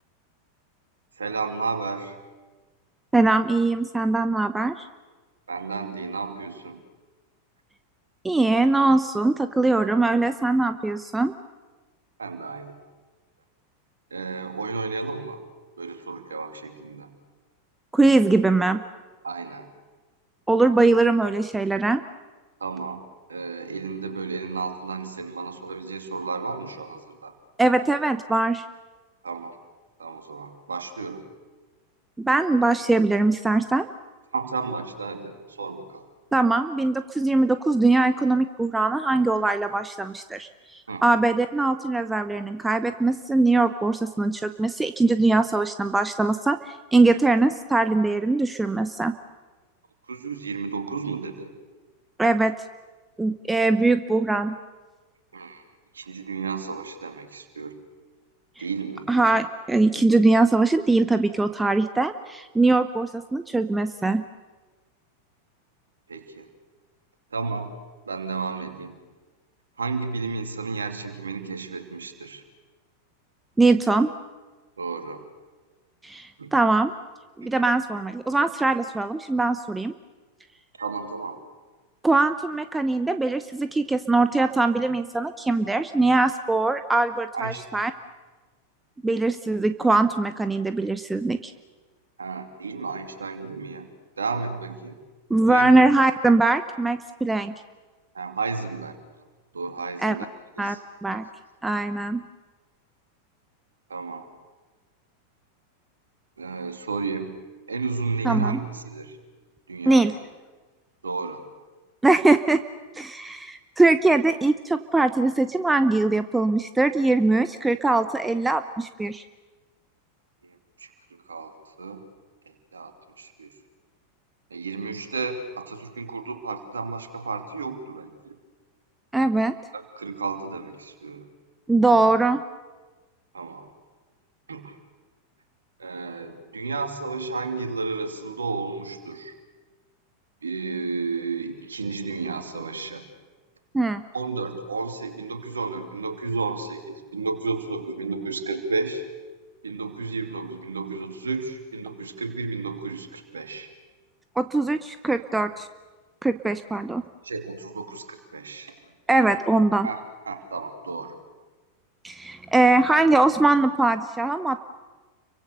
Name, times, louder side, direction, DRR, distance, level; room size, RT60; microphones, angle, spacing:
voice 1, 1.2-2.2 5.5-6.8 12.2-12.8 14.1-15.4 15.8-17.1 19.2-19.7 22.6-23.0 23.3-27.3 29.2-29.5 30.0-31.2 34.3-36.0 40.9-41.0 50.1-51.5 55.3-55.6 55.9-57.7 58.6-59.1 66.1-66.5 67.3-67.7 68.0-69.0 69.8-72.4 74.8-75.2 76.4-76.5 77.4-77.5 80.8-81.4 87.3-87.6 92.2-93.9 94.2-95.0 95.5-95.7 98.1-99.0 99.5-100.3 100.6-100.8 101.1-101.2 103.9-104.3 106.4-107.4 107.7-109.2 109.7-110.1 111.0-111.4 120.4-122.0 122.5-123.5 124.5-128.4 129.7-131.3 133.3-133.7 134.5-134.8 135.8-139.3 140.4-143.0 144.1-149.0 149.6-153.7 157.2-158.7 159.8-161.1, right 4 dB, 75° right, 6 dB, 2.9 m, -32 dB
voice 2, 3.1-4.9 8.2-11.3 17.9-18.8 20.5-22.0 27.6-28.6 32.2-33.9 36.3-49.1 52.2-52.5 53.2-54.6 59.1-64.2 73.6-74.1 76.0-76.9 77.4-79.9 82.0-87.9 89.0-91.5 95.3-97.5 100.0-100.1 100.6-100.8 101.0-101.2 101.6-102.2 108.2-108.6 109.9-110.1 112.0-112.6 112.9-119.2 129.1-129.5 131.7-132.4 143.7-144.0 154.4-155.7 156.2-157.0 159.1-159.9 162.0-164.6, right 2 dB, 10° right, 10 dB, 0.9 m, -21 dB
29.5 x 24.0 x 6.7 m, 1.3 s
figure-of-eight pair, 90°, 0 cm